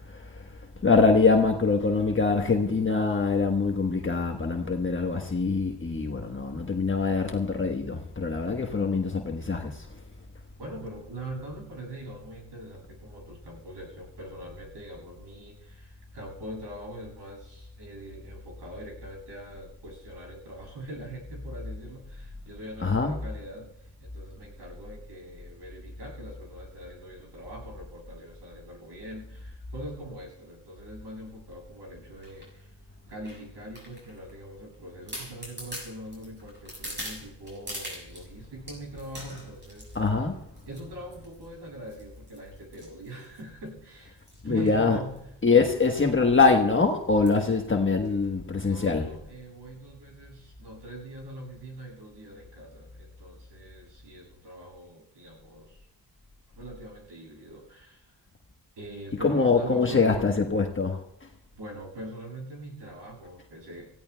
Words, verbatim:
la realidad macroeconómica de Argentina era muy complicada para emprender algo así y bueno, no, no terminaba de dar tanto rédito, pero la verdad que fueron lindos aprendizajes. Bueno, pero la verdad me parece, digamos, muy interesante como tus campos de acción. Personalmente, digamos, mi campo de trabajo es más eh, enfocado directamente a cuestionar el trabajo de la gente, por así decirlo. Yo soy analista de Ajá, calidad, entonces me encargo de que verificar que las personas estén haciendo bien su trabajo, reportar si no están haciendo algo bien, cosas como estas. Entonces es más enfocado como al hecho de calificar y cuestionar, digamos, el proceso que están haciendo las personas en cualquier tipo logístico en mi trabajo. Entonces ajá. es un trabajo un poco desagradecido porque la gente te odia. Mira, Pero y es, es siempre online, ¿no? ¿O lo haces también presencial? no, eh, voy dos veces, no, tres días a la oficina y dos días en casa. Entonces sí es un trabajo, digamos, relativamente híbrido. ¿Y Eh, pero la cómo, verdad lo cómo llegaste a ese puesto? bueno, personalmente mi trabajo empecé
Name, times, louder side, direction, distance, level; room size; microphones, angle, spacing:
voice 1, 0.1-10.0 22.8-23.1 39.9-40.5 44.4-45.0 45.4-49.1 59.2-61.0, left 4 dB, 30° left, 1.3 m, -24 dB
voice 2, 10.6-32.8 33.1-40.3 40.7-45.2 48.6-55.9 56.6-58.2 58.8-60.3 61.5-63.9, right 1 dB, 65° right, 7.2 m, -43 dB
sound 1, 32.2-32.5 33.2-34.3 34.7-34.8 35.1-38.3 38.7-40.1 40.6-40.8 41.1-41.5 41.9-43.7 44.2-44.4 44.7-44.8 45.0-45.2 45.6-45.8 46.1-46.2 47.3-47.5 48.0-48.1, equal, 25° right, 6.9 m, -42 dB
25.5 x 16.5 x 2.3 m
cardioid pair, 80°, 43 cm